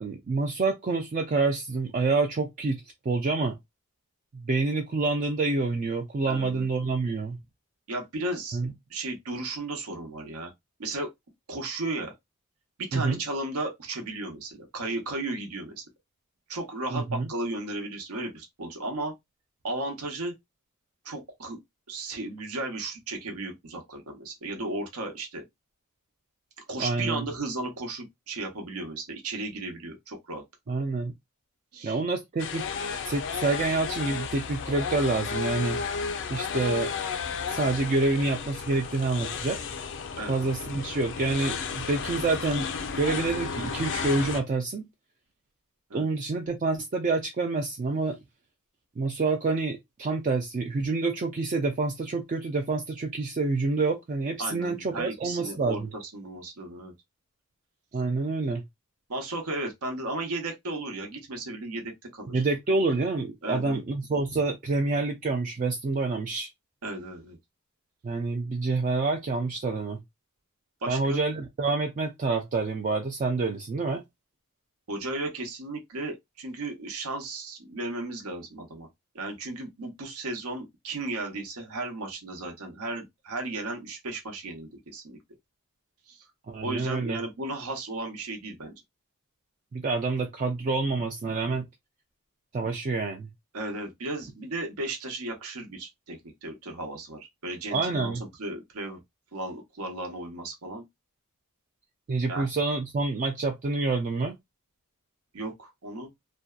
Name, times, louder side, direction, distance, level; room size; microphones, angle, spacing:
voice 1, 0.0-3.6 4.3-7.4 8.5-8.7 12.9-13.2 16.9-17.3 26.8-27.3 30.7-31.1 31.8-32.7 33.1-35.8 36.3-36.9 37.5-39.6 40.3-44.8 45.9-48.2 49.0-55.9 57.9-58.6 62.3-66.5 68.0-70.0 70.9-74.0 86.5-87.2 89.7-91.6 92.5-93.3 97.7-98.2 102.1-104.3, right 3 dB, 35° right, 0.3 m, -27 dB
voice 2, 6.3-6.7 7.9-8.6 8.9-10.5 10.8-11.1 11.5-12.1 12.8-15.8 16.5-19.1 19.6-20.4 21.0-21.6 21.9-25.5 26.7-30.4 31.7-31.9 40.2-40.5 45.9-46.1 54.4-56.9 59.1-62.4 63.4-63.8 66.8-67.4 70.8-71.2 74.9-78.9 79.1-85.2 86.1-86.3 86.6-88.8 93.5-99.0 99.3-100.8 102.3-102.5 105.3-106.1, right 2 dB, 85° right, 0.8 m, -35 dB
sound 1, 32.4-44.4, left 5 dB, 55° left, 0.4 m, -33 dB
2.6 x 2.1 x 2.3 m
head